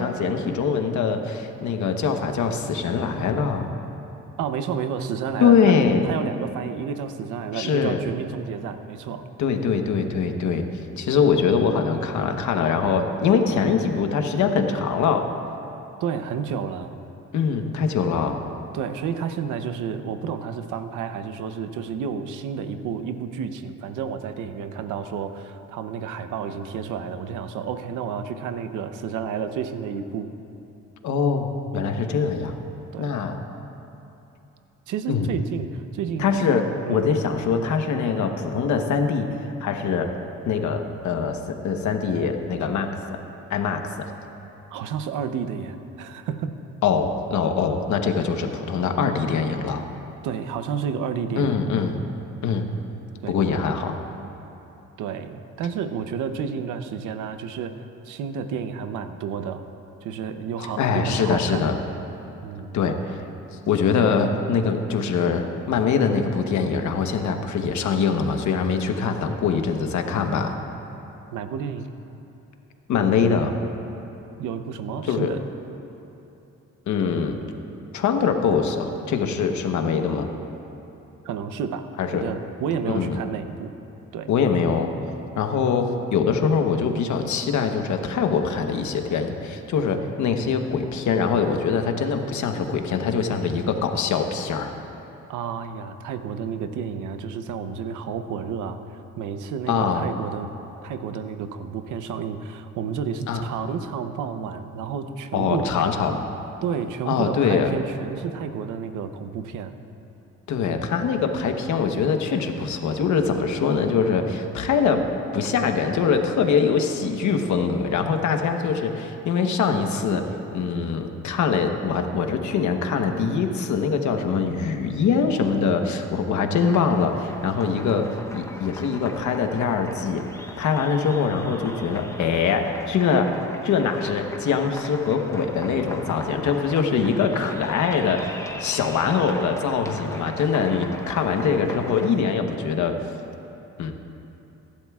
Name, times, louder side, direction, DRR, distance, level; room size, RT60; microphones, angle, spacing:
voice 1, 0.0-3.7 5.4-6.0 7.5-8.0 9.4-10.7 11.0-15.3 17.3-18.4 31.0-32.5 33.0-33.4 35.1-35.3 36.2-40.1 40.4-42.9 43.5-44.1 46.8-49.8 51.4-52.0 52.4-52.7 53.3-54.0 60.8-61.8 62.7-63.0 63.7-70.5 72.9-73.5 75.0-75.3 76.9-77.4 77.9-80.3 82.0-82.2 82.9-83.2 84.3-84.9 85.4-94.7 99.7-100.1 103.3-103.4 105.3-106.2 107.1-107.7 110.5-115.0 115.3-128.1 128.3-130.3 130.6-133.4 133.6-143.0 143.8-143.9, left 6 dB, 70° left, 5 dB, 1.1 m, -23 dB
voice 2, 4.4-5.8 6.0-9.2 16.0-16.9 18.7-30.3 32.9-33.1 34.9-36.4 36.8-37.1 44.7-46.5 50.2-51.6 53.2-53.3 55.0-57.7 58.0-59.6 60.0-61.7 62.4-62.8 71.3-71.9 74.4-75.4 81.2-81.9 82.1-83.7 84.1-84.3 95.3-98.8 99.2-100.5 100.8-105.6 106.6-109.7, right 7 dB, 90° right, 9 dB, 0.8 m, -30 dB
sound 1, 126.6-142.1, left 1 dB, 10° left, 0.8 m, -39 dB
22.5 x 11.5 x 2.4 m, 2.9 s
cardioid pair, 90°, 30 cm